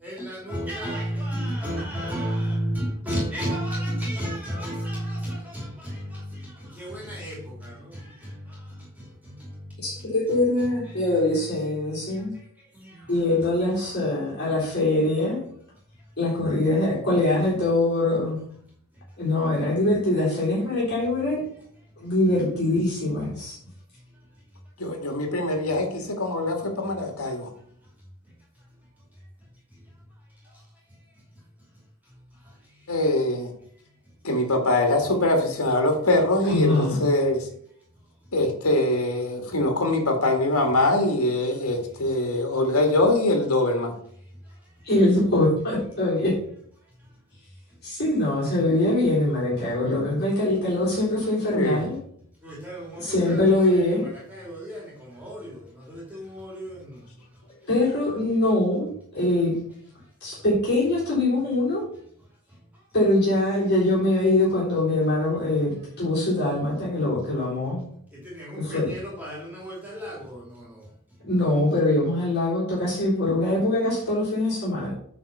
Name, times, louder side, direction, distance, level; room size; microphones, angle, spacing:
voice 1, 0.0-8.8 9.2-9.7 12.7-13.0 52.4-53.7 54.3-57.0 68.2-70.8, equal, 10° right, 2.7 m, -32 dB
voice 2, 9.8-12.3 13.1-15.4 16.2-18.4 19.2-21.4 22.0-23.6 36.4-37.0 44.8-46.3 47.8-52.0 53.0-54.1 57.7-58.9 59.1-59.6 60.2-61.8 62.9-67.8 68.5-69.0 71.2-74.9, left 2 dB, 50° left, 3.7 m, -23 dB
voice 3, 24.8-27.5 32.9-33.5 34.2-37.5 38.3-43.9 51.5-51.9, left 1 dB, 80° left, 2.0 m, -23 dB
9.3 x 4.2 x 5.5 m
head